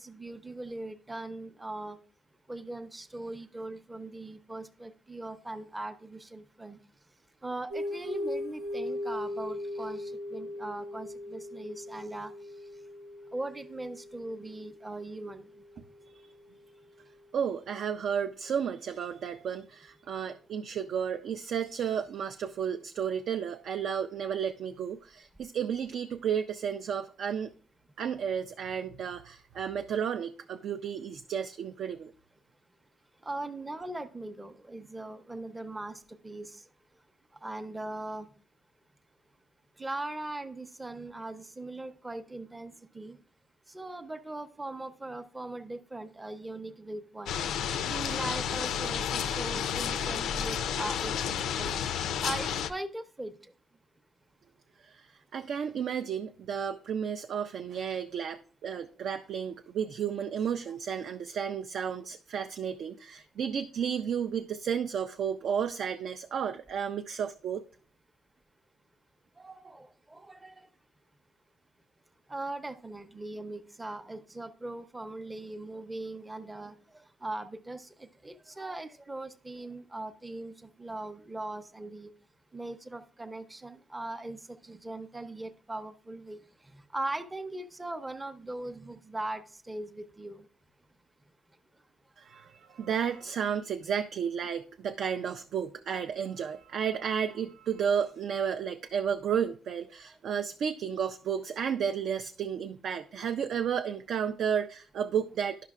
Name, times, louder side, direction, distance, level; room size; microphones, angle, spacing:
voice 1, 0.0-2.0 2.5-6.8 7.4-12.3 13.3-15.5 33.2-36.6 37.4-38.3 39.8-43.2 43.7-47.3 47.8-51.7 52.2-53.3 60.7-60.8 62.4-62.5 69.4-70.6 72.3-76.8 77.2-82.1 82.5-86.4 86.9-90.4, right 2 dB, 15° right, 0.6 m, -40 dB
sound 1, 7.7-16.6, left 1 dB, 85° right, 0.7 m, -39 dB
voice 2, 17.3-27.5 28.0-32.1 54.8-67.6 92.2-105.7, right 7 dB, 65° right, 0.3 m, -32 dB
sound 2, 47.3-52.7, left 8 dB, 80° left, 0.3 m, -31 dB
10.5 x 5.7 x 2.4 m
cardioid pair, 90°, 0 cm